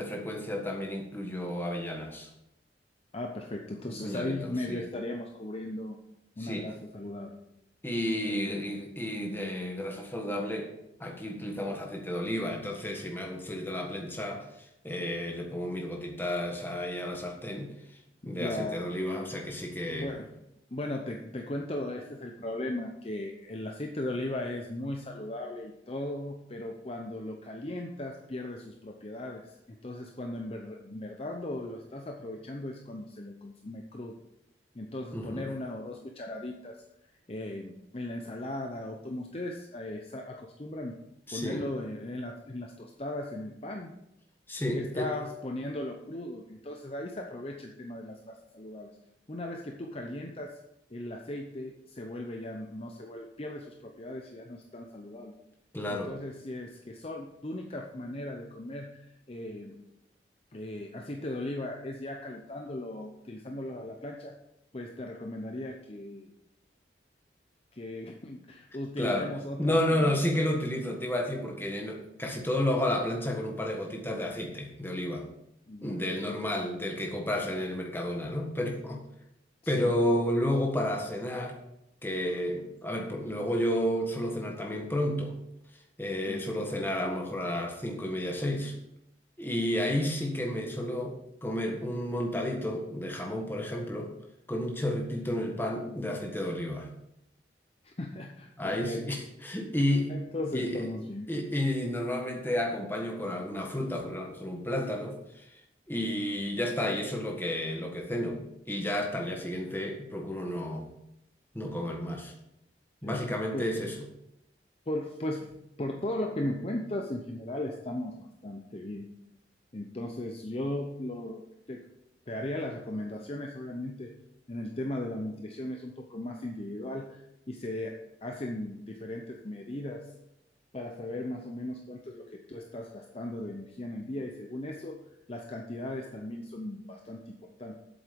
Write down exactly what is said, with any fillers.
de frecuencia también incluyo avellanas. Ah, perfecto. Entonces pues ahí medio sí. estaríamos cubriendo una sí. grasa saludable. Y, y, y de grasa saludable, aquí utilizamos aceite de oliva. Entonces, si me hago un filtro de la plancha, eh, le pongo mil gotitas ahí a la sartén de yeah. aceite de oliva. O sea que sí que... Bueno, bueno te, te cuento, este es el problema, que el aceite de oliva es muy saludable y todo, pero cuando lo calientas pierde sus propiedades. Entonces, cuando en, ver, en verdad lo, lo estás aprovechando es cuando se lo consume crudo. Entonces, uh-huh. poner una o dos cucharaditas eh, en la ensalada, o como ustedes eh, acostumbran ponerlo sí. en, en, la, en las tostadas, en el pan, sí. estás poniéndolo crudo. Entonces, ahí se aprovecha el tema de las grasas saludables. Una vez que tú calientas el aceite, se vuelve ya, no se vuelve, pierde sus propiedades y ya no es tan saludable. Claro. Entonces, si es que son, tu única manera de comer eh, eh, aceite de oliva es ya calentándolo, utilizándolo a la plancha, pues te recomendaría que, que utilicemos claro. otro. No, no, no, sí que lo utilizo, te iba a decir, porque casi todo lo hago a la plancha con un par de gotitas de aceite de oliva, mm. del normal, del que compras en el Mercadona, ¿no? Pero... Pero luego para cenar, que, a ver, pues luego yo suelo cenar también pronto, eh, suelo cenar a lo mejor a las cinco y media, seis, y ahí sí que me suelo comer un montadito de jamón, por ejemplo, con un chorritito en el pan de aceite de oliva. Ahí sí. Y, Entonces, y, y, y normalmente acompaño con alguna fruta, con un plátano, y ya está, y eso es lo que, lo que ceno. Y ya hasta el día siguiente procuro no, no comer más. Básicamente pues, es eso. Por, pues por todo lo que me cuentas, en general estamos bastante bien. Entonces yo lo, te, te haría las recomendaciones, obviamente en el tema de la nutrición es un poco más individual y se hacen diferentes medidas para saber más o menos cuánto es lo que tú estás gastando de energía en el día, y según eso las cantidades también son bastante importantes.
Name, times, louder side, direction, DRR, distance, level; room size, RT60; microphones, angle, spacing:
voice 1, 0.0-2.3 3.9-4.9 6.4-6.7 7.8-10.7 11.0-14.5 14.8-17.7 18.2-20.1 35.1-35.5 41.3-41.6 44.5-45.1 55.7-56.1 69.0-69.3 69.6-75.3 75.8-79.0 79.7-81.6 82.0-85.4 86.0-88.7 89.4-94.1 94.5-96.9 98.6-100.2 100.5-100.9 101.3-105.6 105.9-110.9 111.5-112.3 113.0-114.0, left 1 dB, 10° left, 1 dB, 1.5 m, -31 dB
voice 2, 3.1-6.0 6.4-7.4 8.3-8.6 18.2-18.9 19.8-20.3 20.7-34.2 34.7-36.8 37.3-41.0 41.3-43.9 44.8-48.9 49.3-50.6 50.9-55.3 55.9-59.8 60.5-64.4 64.7-66.3 67.7-70.4 75.7-76.4 79.6-79.9 86.3-86.5 95.1-95.4 97.8-99.1 100.1-101.3 113.0-113.7 114.9-119.1 119.7-121.8 122.3-124.1 124.5-130.1 130.7-135.0 135.3-137.8, left 1 dB, 35° left, 2 dB, 0.8 m, -37 dB
8.1 x 7.8 x 5.2 m, 0.84 s
head